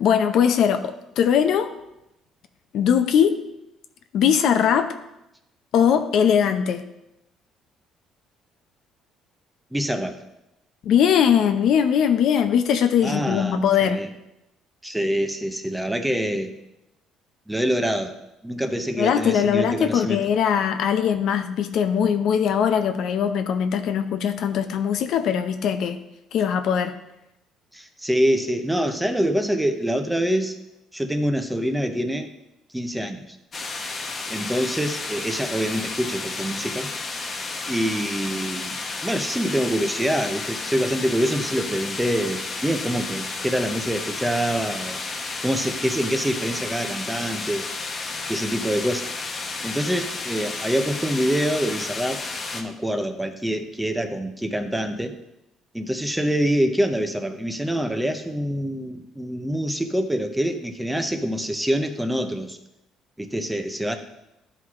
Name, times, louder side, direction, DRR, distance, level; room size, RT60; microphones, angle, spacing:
voice 1, 0.0-1.7 2.7-3.4 4.1-4.9 5.7-6.8 10.8-14.0 19.0-26.0 26.3-27.0, left 8 dB, 60° left, 8 dB, 0.6 m, -20 dB
voice 2, 9.7-10.2 13.0-14.1 14.8-16.5 17.5-18.2 18.4-20.3 27.7-30.6 30.9-32.3 32.7-33.4 34.3-36.9 37.7-45.0 45.4-47.7 48.3-49.1 49.6-52.3 52.5-55.1 55.7-62.6 63.2-64.0, equal, 5° right, 6 dB, 0.7 m, -25 dB
sound 1, 33.5-52.6, left 3 dB, 30° left, 0.9 m, -32 dB
12.5 x 4.6 x 3.6 m, 0.87 s
cardioid pair, 135°, 0 cm